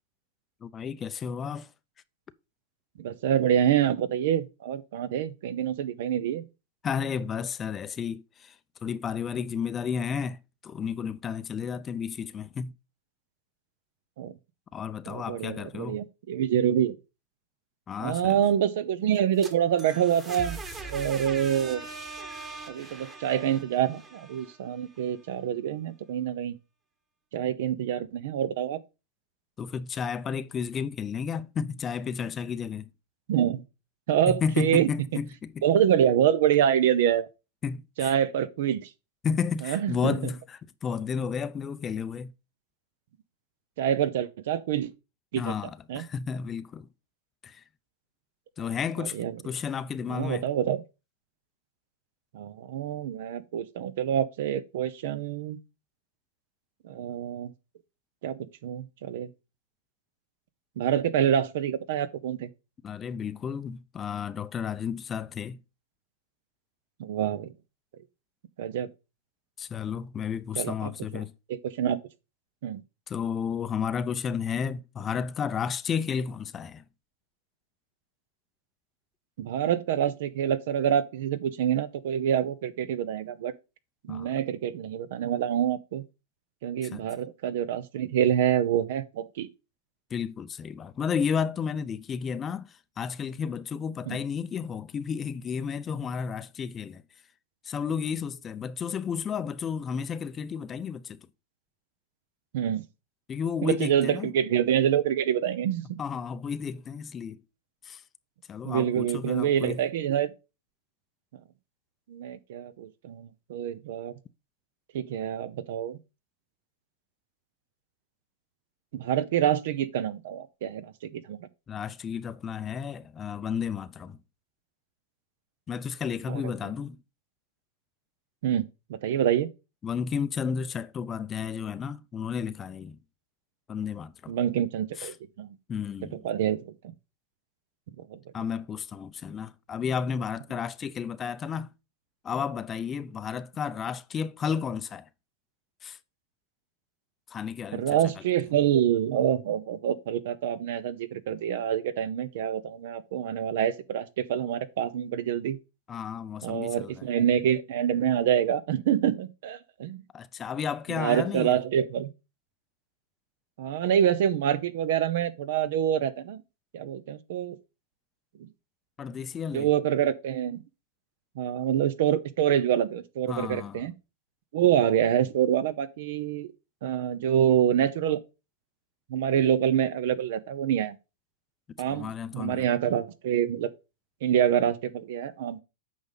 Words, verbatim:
तो भाई कैसे हो आप? बस सर बढ़िया हैं। आप बताइए। और कहाँ थे? कई दिनों से दिखाई नहीं दिए। अरे बस सर ऐसे ही थोड़ी पारिवारिक जिम्मेदारियां हैं, तो उन्हीं को निपटाने चले जाते हैं बीच बीच में। और और बताओ बहुत आप क्या बढ़िया, कर बहुत रहे हो? बढ़िया। ये भी जरूरी है। हाँ सर। हाँ, बस सर कुछ नहीं, अभी तो थोड़ा सा बैठा हुआ था। और अभी तो बस चाय का इंतजार है। अभी शाम के चार बज गए हैं, तो कहीं ना कहीं चाय के इंतजार में है। और बताओ आप। तो फिर चाय पर एक क्विज गेम खेल लें क्या? चाय पे चर्चा की जगह। हाँ, ओके। बहुत बढ़िया, बहुत बढ़िया आइडिया दिया है। चाय पर क्विज। बहुत बहुत दिन हो गए अपने को खेले हुए। चाय पर चर्चा, क्विज की चर्चा हाँ। है। बिल्कुल। तो हैं कुछ बढ़िया बढ़िया। क्वेश्चन आपके दिमाग हाँ, में? बताओ बताओ। हाँ, मैं पूछता हूँ, चलो आपसे एक क्वेश्चन। क्या पूछूं, चले। भारत के पहले राष्ट्रपति का पता है आपको, कौन थे? अरे बिल्कुल, डॉक्टर राजेंद्र प्रसाद थे। वाह भाई, गजब। चलो मैं भी पूछता चलो हूँ आप आपसे पूछो, फिर। एक क्वेश्चन आप पूछो। हम्म। तो हमारा क्वेश्चन है, भारत का राष्ट्रीय खेल कौन सा है? भारत का राष्ट्रीय खेल, अक्सर अगर आप किसी से पूछेंगे ना, तो कोई भी आपको क्रिकेट ही बताएगा, बट हाँ। मैं क्रिकेट नहीं बताने वाला हूँ आपको। क्योंकि अच्छा अच्छा। भारत का जो राष्ट्रीय खेल है वो है हॉकी। बिल्कुल सही बात, मतलब ये बात तो मैंने देखी है कि है ना, आजकल के बच्चों को पता ही हम्म। नहीं है कि हॉकी भी एक गेम है जो हमारा राष्ट्रीय खेल है। सब लोग यही सोचते हैं, बच्चों से पूछ लो आप, बच्चों हमेशा क्रिकेट ही बताएंगे बच्चे तो। हम्म। क्योंकि वो वही बच्चे देखते हैं ज्यादातर ना। क्रिकेट खेलते हैं, चलो क्रिकेट ही बताएंगे। हाँ हाँ, वही देखते हैं इसलिए। चलो आप बिल्कुल पूछो बिल्कुल, फिर मुझे अब यही कोई। लगता है कि शायद। हाँ, मैं क्या पूछता हूँ आपको इस बार। ठीक है, आप बताओ। भारत के राष्ट्रीय गीत का नाम बताओ आप, क्या है राष्ट्रीय गीत हमारा? राष्ट्रगीत गीत अपना है अ, वंदे मातरम। मैं तो इसका लेखक भी बता दूं। हम्म, बताइए बताइए। बंकिम चंद्र चट्टोपाध्याय जो है ना, उन्होंने लिखा है ये वंदे मातरम। बंकिम चंद्र चटर्जी, हाँ। हम्म। चट्टोपाध्याय बोलते हैं। बहुत अब बढ़िया। मैं पूछता हूँ आपसे है ना, अभी आपने भारत का राष्ट्रीय खेल बताया था ना, अब आप बताइए भारत का राष्ट्रीय फल कौन सा है? खाने के बारे में चर्चा कर राष्ट्रीय लेते हैं। फल। ओहो हो हो, फल का तो आपने ऐसा जिक्र कर दिया, आज के टाइम में क्या बताऊं मैं आपको, आने वाला है सिर्फ राष्ट्रीय फल हमारे पास में बड़ी जल्दी। हाँ, मौसम भी चल और इस रहा है। महीने के एंड में आ जाएगा। अच्छा, अभी आपके यहाँ आया भारत का नहीं है? राष्ट्रीय फल। हाँ नहीं, वैसे मार्केट वगैरह में थोड़ा जो रहता है ना, क्या बोलते हैं उसको, परदेसी वाले। जो वो करके रखते हैं। हाँ मतलब स्टोर, स्टोरेज वाला, जो स्टोर करके रखते हैं, हाँ। वो आ गया है स्टोर वाला। बाकी अ, जो नेचुरल हमारे लोकल में अवेलेबल रहता है वो नहीं आया। अच्छा, आम। हमारे यहाँ तो आने हमारे यहाँ लगा। का राष्ट्रीय मतलब इंडिया का राष्ट्रीय फल क्या है? आम।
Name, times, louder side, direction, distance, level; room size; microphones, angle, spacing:
voice 1, 0.6-1.7 6.8-8.5 8.8-12.7 14.7-16.0 17.9-18.4 29.6-32.9 34.3-35.6 37.6-38.2 39.2-42.3 45.4-46.9 47.4-47.6 48.6-49.2 49.4-50.5 62.8-65.6 69.6-71.3 73.1-76.8 84.1-84.4 86.9-87.0 90.1-97.0 97.6-101.2 103.3-104.3 106.0-107.4 107.8-108.0 108.5-109.8 121.7-124.2 125.7-127.0 129.8-133.0 133.7-134.4 135.0-135.1 135.7-136.2 138.3-141.7 142.2-145.1 145.8-146.0 147.3-148.0 155.9-157.0 160.1-161.6 169.0-169.7 173.3-173.9 181.9-182.7, left 7 dB, 20° left, 0.5 m, -32 dB
voice 2, 3.0-6.4 14.2-14.3 15.1-17.0 18.0-20.6 20.8-21.8 22.7-26.5 27.3-28.8 33.3-33.6 34.1-34.9 35.6-37.3 38.0-38.9 39.6-40.2 43.8-44.9 45.3-45.6 45.9-46.0 49.0-49.4 50.1-50.8 52.3-55.6 56.8-57.5 58.2-59.3 60.8-62.5 67.0-67.5 68.6-68.9 70.6-71.2 71.5-72.0 72.6-72.8 79.4-83.5 84.1-86.0 86.6-89.5 94.1-94.2 102.5-102.8 103.6-106.0 108.6-110.3 112.1-114.1 114.9-116.0 118.9-121.5 126.3-126.7 128.4-129.5 134.3-135.5 136.1-136.7 138.1-138.2 147.7-155.6 156.4-160.0 160.9-162.1 163.6-166.4 166.7-167.6 168.4-168.5 169.5-170.6 171.4-173.9 174.5-176.5 176.8-178.2 179.1-181.0 181.8-183.7 184.2-185.6, right 10 dB, 70° right, 0.8 m, -26 dB
sound 1, 19.1-25.0, right 3 dB, 20° right, 1.4 m, -41 dB
8.6 x 5.2 x 3.9 m
supercardioid pair, 140°, 0 cm